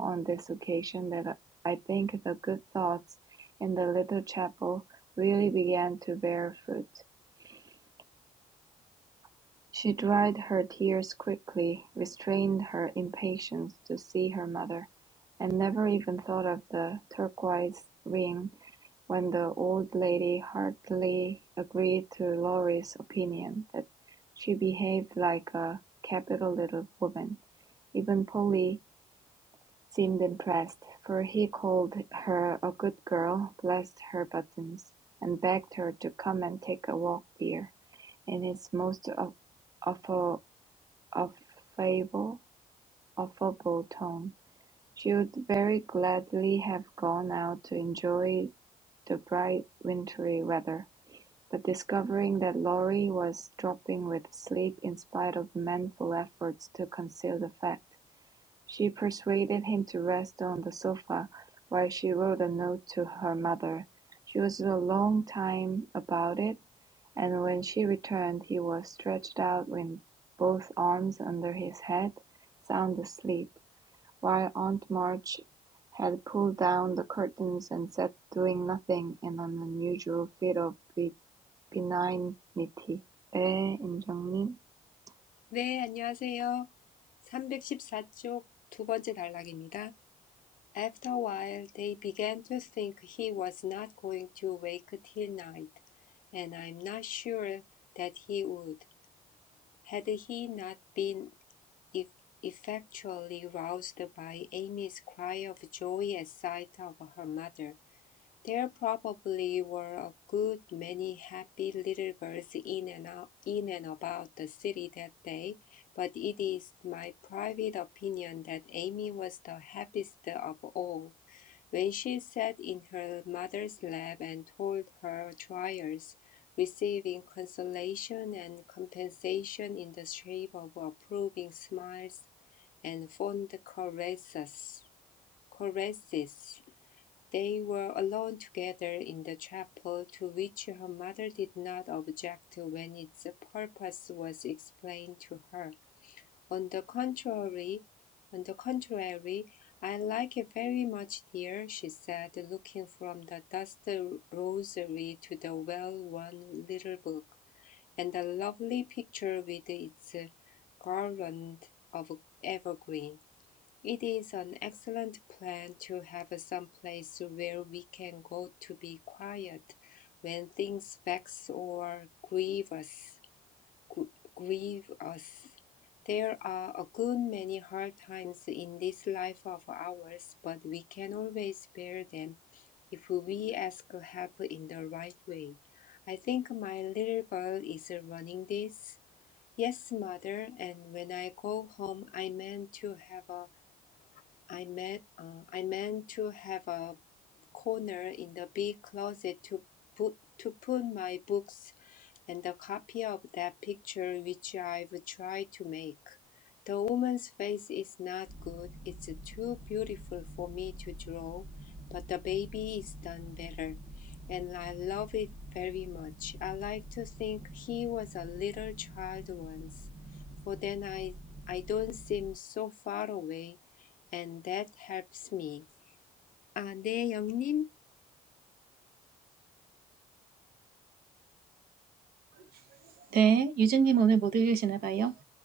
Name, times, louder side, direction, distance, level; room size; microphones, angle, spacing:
voice 1, 0.0-1.3 1.6-3.0 3.4-4.8 5.2-6.8 7.4-7.6 9.7-14.9 15.4-18.7 19.1-23.8 24.4-27.4 27.9-28.8 29.9-34.8 35.2-37.7 38.0-39.3 39.8-40.4 41.1-41.3 41.8-42.4 43.2-44.3 45.0-48.5 49.1-50.8 51.1-51.2 51.5-57.8 58.7-61.4 61.7-63.8 64.3-66.6 67.2-70.0 70.4-72.1 72.7-73.5 74.2-75.4 75.9-81.1 81.7-83.0 83.3-84.6, right 5 dB, 25° right, 0.4 m, -31 dB
voice 2, 85.5-86.7 87.3-88.4 88.7-89.9 90.7-95.7 96.3-97.6 98.0-98.8 99.9-101.3 101.9-102.1 102.4-107.8 108.4-132.2 132.8-134.8 135.5-136.6 137.3-144.6 144.8-145.7 146.0-146.2 146.5-147.8 148.3-157.2 157.6-160.3 160.8-161.6 161.9-162.2 162.4-163.2 163.8-173.1 173.9-174.1 174.4-175.5 176.1-182.6 182.9-188.9 189.6-193.5 194.5-197.0 197.5-199.6 200.0-200.1 200.4-206.2 206.7-211.5 211.9-215.3 215.5-219.7 220.5-221.2 221.5-223.6 224.1-225.6 226.6-227.7, left 11 dB, 65° left, 0.5 m, -37 dB
sound 1, 208.3-222.3, right 1 dB, 45° right, 0.8 m, -47 dB
voice 3, 233.1-235.2, right 6 dB, 85° right, 0.7 m, -25 dB
3.5 x 2.2 x 3.5 m
cardioid pair, 90°, 15 cm